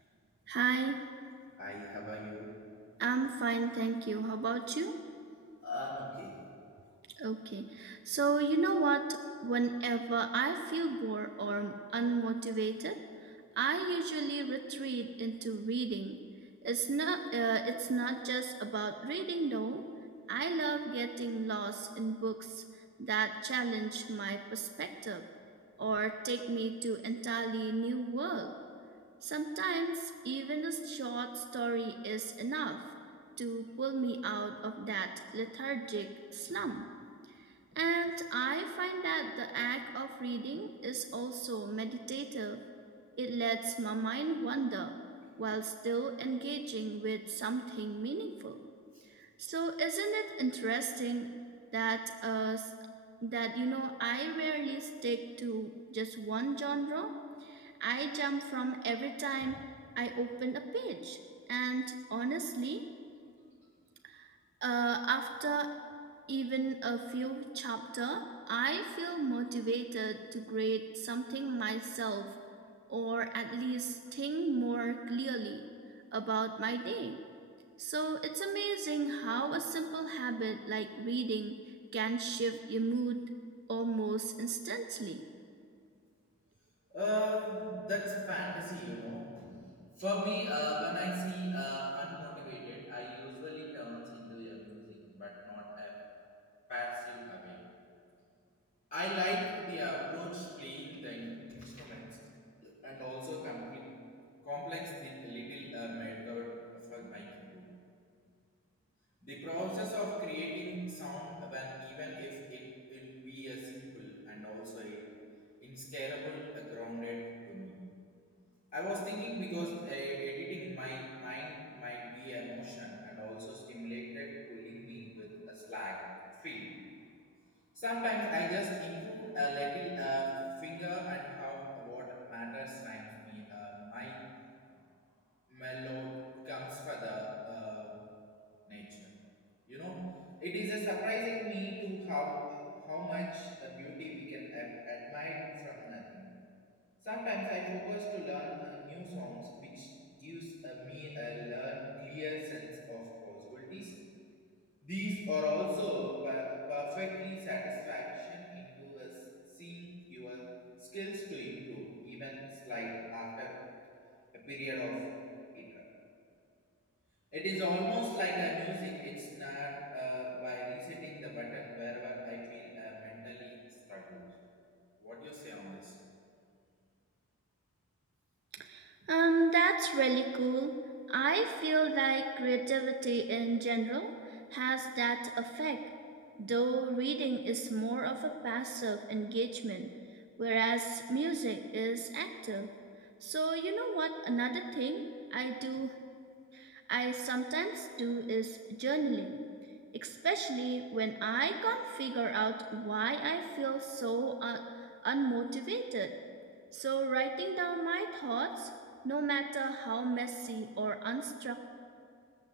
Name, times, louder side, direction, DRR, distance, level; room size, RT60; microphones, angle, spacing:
voice 1, 0.5-1.1 3.0-4.9 7.2-16.2 16.6-19.8 20.3-22.6 23.0-25.2 25.8-28.5 29.2-32.8 33.4-36.9 37.8-42.6 43.2-45.0 45.4-48.6 49.1-51.3 51.7-52.7 53.2-57.1 57.4-59.6 60.0-61.2 61.5-62.8 64.1-64.3 64.6-65.7 66.3-72.3 72.9-75.6 76.1-77.2 77.8-81.6 81.9-83.2 83.7-85.2 178.6-180.7 181.1-185.8 186.4-189.9 190.4-192.7 193.2-195.0 195.3-196.0 196.5-199.4 200.0-204.6 205.0-206.1 206.7-208.7 209.0-211.6, right 4 dB, 50° right, 5 dB, 0.5 m, -34 dB
voice 2, 1.6-2.5 5.6-6.3 86.9-89.7 90.0-95.9 96.7-97.6 98.9-102.2 102.6-103.9 104.4-107.7 109.2-115.1 115.6-117.8 118.7-126.0 126.4-126.8 127.7-134.2 135.5-136.2 136.4-138.0 138.7-139.1 139.7-146.3 147.0-149.9 150.2-153.9 154.8-159.2 159.5-160.5 160.8-163.6 164.3-165.1 165.5-165.9 167.3-173.6 173.9-174.2 175.0-175.9, equal, 40° left, -12 dB, 4.0 m, -39 dB
18.5 x 7.0 x 7.9 m, 2.3 s
head